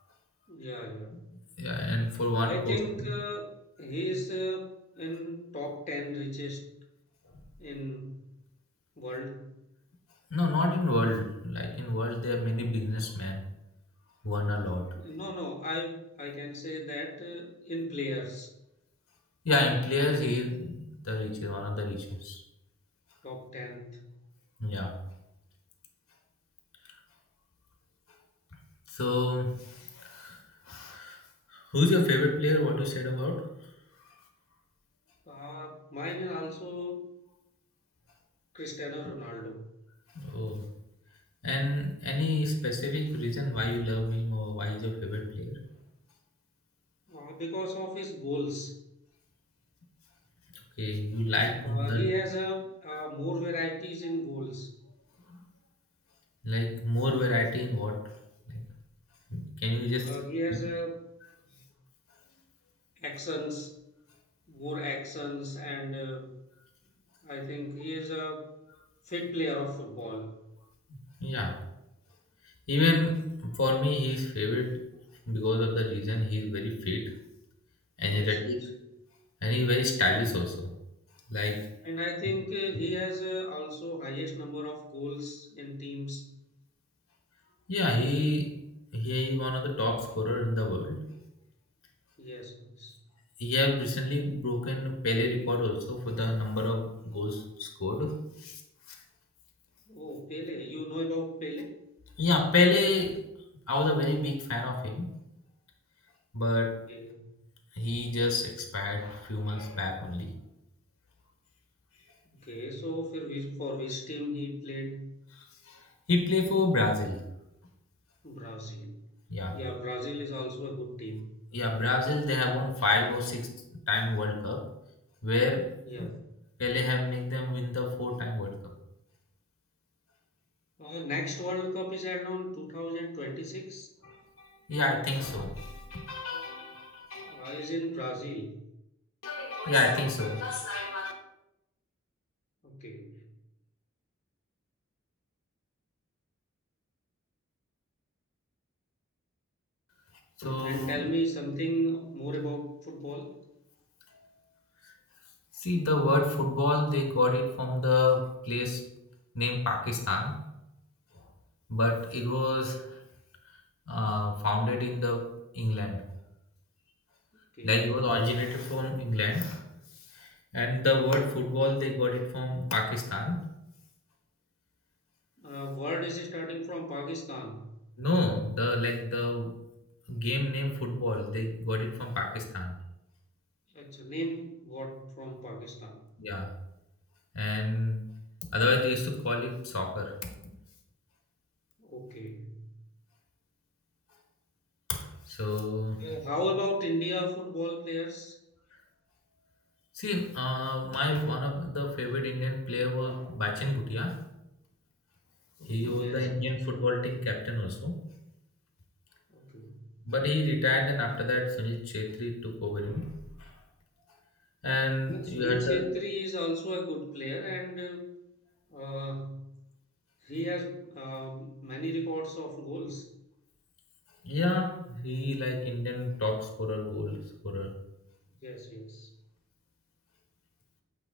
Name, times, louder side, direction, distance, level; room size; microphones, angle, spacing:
voice 1, 0.5-1.2 2.4-3.4 3.8-4.7 5.0-6.6 7.6-8.3 9.0-9.6 14.9-18.5 23.2-24.1 35.3-37.0 38.5-39.7 47.1-48.7 51.6-54.7 59.9-60.9 61.5-61.6 63.0-63.7 64.5-66.3 67.2-68.4 69.1-70.3 78.0-78.4 81.8-86.3 92.2-92.9 99.9-101.7 106.9-107.3 112.4-115.1 118.2-118.9 119.5-121.3 125.9-126.2 130.8-133.9 137.3-138.6 142.6-143.1 150.6-153.3 167.6-167.8 175.4-177.7 183.7-186.0 191.8-192.6 196.0-198.4 205.8-206.3 209.3-209.8 215.1-218.0 218.7-219.5 220.2-223.0 228.4-229.1, left 1 dB, 35° left, 1.2 m, -35 dB
voice 2, 1.6-3.1 10.3-13.4 14.2-14.9 19.4-22.4 24.6-25.0 28.9-30.4 30.7-31.2 31.5-33.5 40.1-40.7 41.4-45.6 50.8-52.1 55.3-55.4 56.4-58.1 58.5-58.6 59.3-60.2 60.5-60.6 71.2-71.6 72.7-74.8 75.3-77.1 78.0-78.7 79.4-80.7 81.3-81.7 87.7-88.5 88.9-91.0 93.4-98.6 98.9-99.0 102.2-103.2 103.7-105.1 106.3-106.9 107.7-110.3 115.4-115.8 116.1-117.2 119.3-119.6 121.5-124.7 125.2-126.1 126.6-128.7 134.0-137.7 139.2-141.1 150.4-151.0 154.1-154.3 155.6-158.8 159.3-160.4 161.1-161.2 161.7-163.0 163.9-166.0 167.6-169.6 170.1-173.5 178.0-179.5 180.1-182.7 186.2-186.5 187.3-188.1 188.5-190.2 194.9-196.0 199.9-204.2 205.6-208.0 210.1-213.5 214.6-215.8 224.2-227.2 227.4-227.8, left 2 dB, 90° left, 1.2 m, -29 dB
8.5 x 3.1 x 4.8 m
head